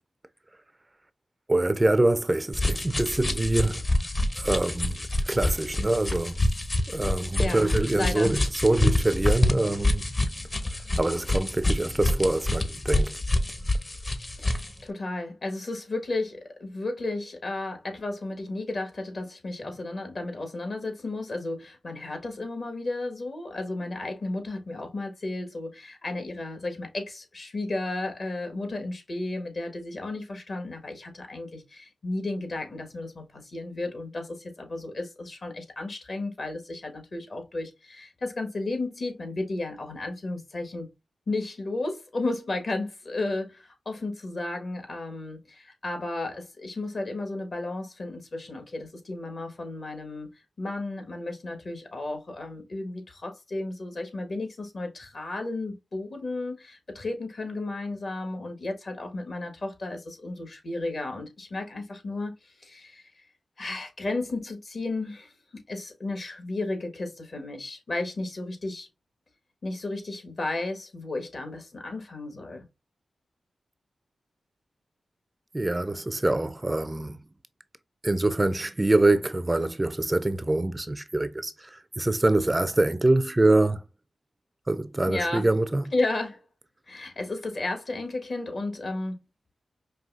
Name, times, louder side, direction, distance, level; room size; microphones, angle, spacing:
voice 1, 1.5-3.8 4.4-6.4 6.9-10.1 10.7-13.2 75.5-77.2 78.0-83.8 84.7-85.8, right 2 dB, 20° right, 0.4 m, -25 dB
sound 1, 2.5-14.7, left 1 dB, 35° left, 0.8 m, -27 dB
voice 2, 7.4-8.4 14.4-14.6 14.8-40.9 41.3-50.3 50.6-63.2 63.6-68.9 69.6-72.6 85.1-85.4 85.9-86.4 86.9-89.2, left 2 dB, 60° left, 1.5 m, -33 dB
5.2 x 2.7 x 2.5 m
cardioid pair, 60°, 0 cm